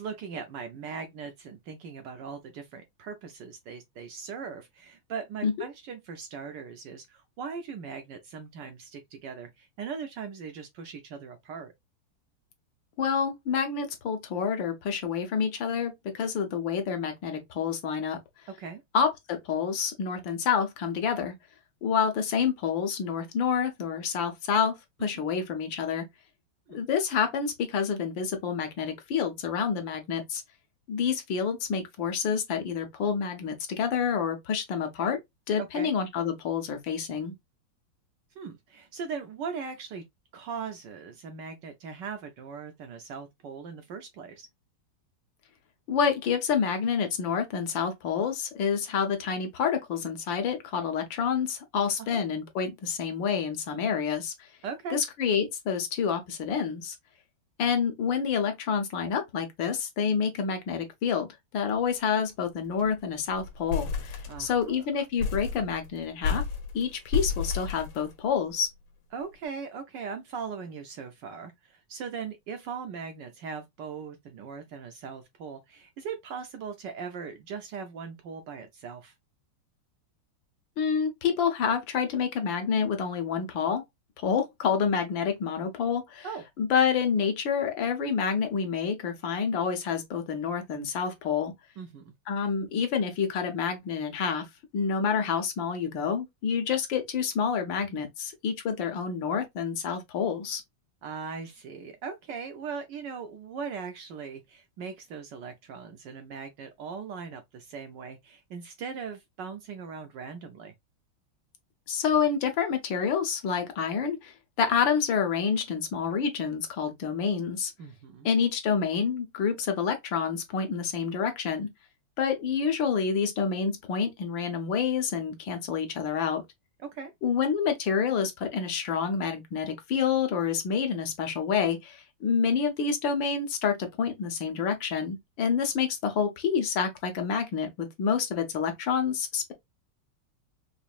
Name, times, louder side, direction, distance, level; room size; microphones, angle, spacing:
voice 1, 0.0-11.7 18.6-18.8 26.7-26.8 35.6-35.9 38.4-40.0 40.3-44.5 52.0-52.2 54.6-55.0 64.3-64.9 69.1-79.1 86.2-86.4 91.8-92.1 101.0-110.7 117.8-118.3 126.8-127.1, right 6 dB, 75° right, 1.1 m, -39 dB
voice 2, 13.0-18.2 18.9-21.3 21.8-24.7 25.0-26.0 26.7-30.4 30.9-35.2 35.5-37.3 45.9-54.3 54.9-57.0 57.6-61.3 61.5-66.4 66.7-68.7 80.8-83.8 84.2-86.3 86.6-91.5 92.3-94.5 94.7-100.6 111.9-117.7 118.2-121.7 122.2-126.4 127.2-139.5, left 6 dB, 65° left, 1.5 m, -28 dB
sound 1, 61.7-61.9 62.2-62.3 62.6-63.0 63.3-64.7 65.2-68.5, left 5 dB, 85° left, 1.8 m, -32 dB
5.1 x 2.6 x 2.3 m
omnidirectional pair, 2.4 m